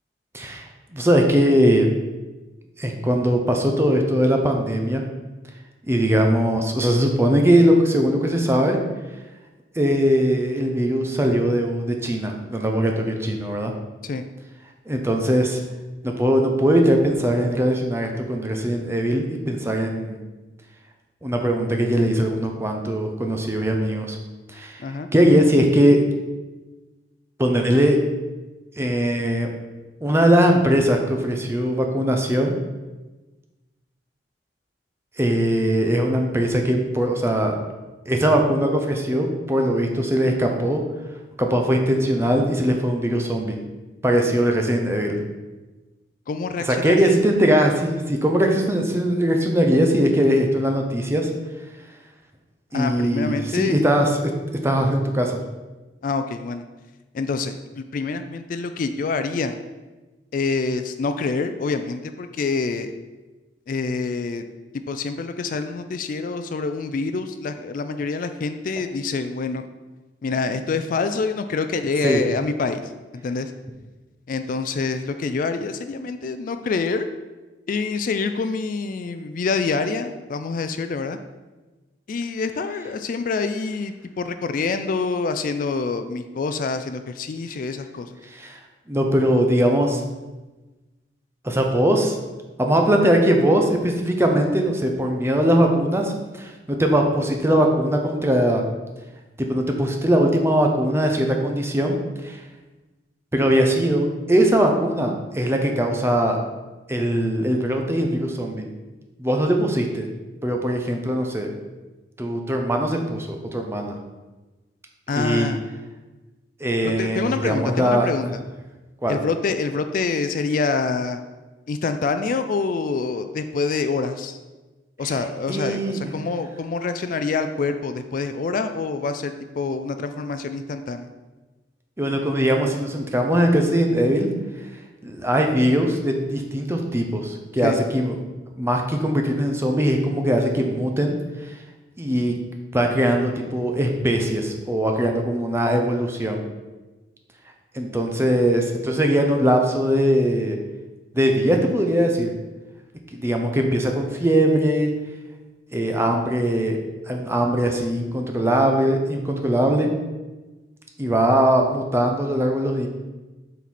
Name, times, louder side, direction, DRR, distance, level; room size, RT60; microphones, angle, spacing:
voice 1, 0.3-1.9 2.8-5.0 5.9-8.8 9.7-13.7 14.9-15.6 16.0-20.2 21.2-24.2 24.5-24.8 25.1-26.0 27.4-28.0 28.8-29.5 30.0-32.5 35.2-37.6 38.1-40.8 41.4-43.6 44.0-45.2 46.6-51.3 52.7-54.3 54.6-55.4 72.0-72.2 88.3-88.6 88.9-90.0 91.4-92.2 92.6-98.6 99.4-102.0 102.2-102.4 103.3-106.4 106.9-108.7 109.2-110.1 110.4-111.5 112.2-113.9 115.1-115.5 116.6-118.3 119.0-119.2 125.0-125.1 125.5-126.1 132.0-134.3 135.0-138.2 138.6-141.1 141.4-141.6 142.0-142.4 142.7-146.4 147.7-150.6 151.1-152.3 153.1-154.9 155.7-156.8 157.1-159.9 161.0-162.9, equal, 15° right, 2 dB, 0.7 m, -20 dB
voice 2, 46.3-47.2 52.7-53.8 56.0-56.6 57.1-59.6 60.3-62.9 63.7-64.4 64.9-69.7 70.2-72.8 73.2-73.5 74.3-77.1 77.7-81.2 82.1-88.2 115.1-115.6 116.8-118.3 119.1-121.2 121.7-124.4 125.0-131.1 137.6-137.8, left 4 dB, 50° left, 9 dB, 0.3 m, -26 dB
7.2 x 4.1 x 4.2 m, 1.2 s
head